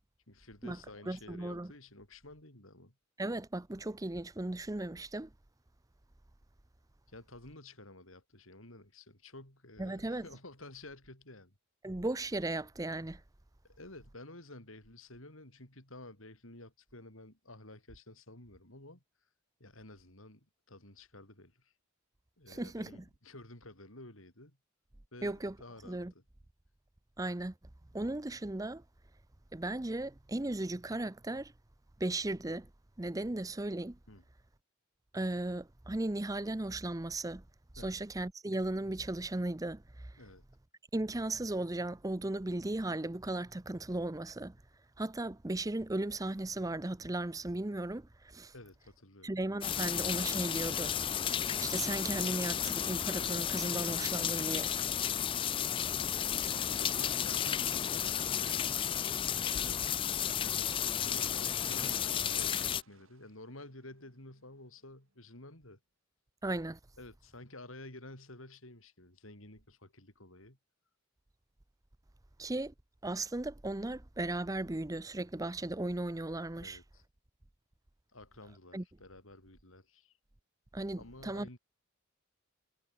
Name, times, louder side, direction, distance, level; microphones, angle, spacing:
voice 1, 0.3-2.9 7.1-11.5 13.7-19.0 19.6-21.7 22.4-24.6 25.1-26.2 34.1-34.2 37.8-38.0 40.2-40.4 48.5-49.3 56.8-59.0 59.3-59.9 60.3-65.8 67.0-70.6 76.6-77.0 78.1-80.1 81.0-81.6, left 2 dB, 80° left, 7.7 m, -52 dB
voice 2, 1.1-1.7 3.2-5.3 9.8-10.2 11.8-13.2 22.5-23.0 25.2-25.5 25.8-26.1 27.2-27.5 27.9-28.8 29.5-31.5 32.0-32.7 33.0-34.0 35.1-37.4 37.8-39.8 40.9-44.6 45.0-48.5 49.2-50.9 51.2-54.7 66.4-66.8 72.4-72.7 73.0-76.8 78.7-78.8 80.7-81.6, right 2 dB, 15° right, 0.6 m, -36 dB
sound 1, 49.6-62.8, left 9 dB, 25° left, 0.3 m, -33 dB
Race car auto racing / Accelerating revving vroom, 61.1-64.8, right 3 dB, 75° right, 5.9 m, -57 dB
head